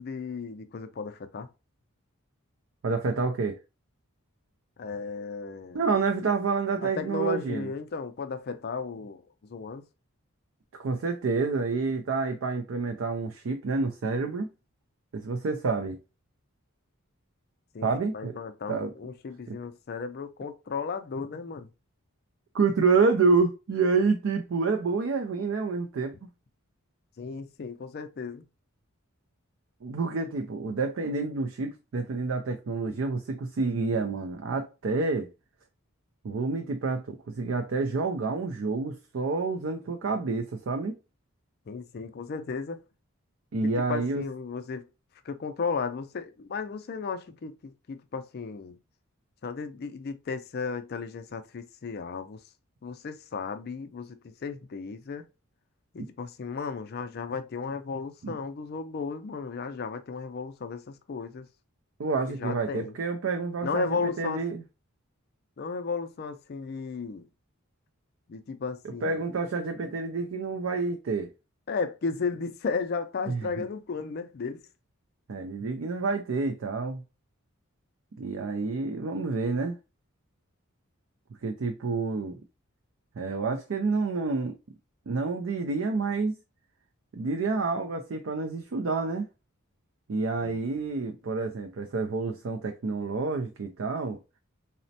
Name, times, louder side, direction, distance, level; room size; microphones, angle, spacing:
voice 1, 0.0-1.5 4.8-5.8 6.8-9.2 9.5-9.8 17.7-17.9 18.1-21.7 27.2-28.5 41.7-42.8 43.9-44.9 45.2-48.8 49.4-52.4 52.8-55.2 55.9-61.5 62.4-63.0 63.6-64.4 65.6-67.3 68.3-69.3 71.7-74.6 90.4-90.9, left 4 dB, 45° left, 0.4 m, -34 dB
voice 2, 2.8-3.6 5.7-7.7 10.7-14.5 15.1-16.0 17.8-18.3 18.7-18.9 19.5-19.6 22.5-26.1 29.8-35.3 36.2-41.0 43.5-44.2 56.0-56.1 58.2-58.4 62.0-64.6 68.8-71.3 73.3-73.5 75.3-77.0 78.2-79.8 81.4-82.4 83.2-84.6 85.1-86.3 87.1-89.3 90.1-94.2, right 4 dB, 60° right, 0.4 m, -28 dB
4.0 x 2.1 x 2.6 m
head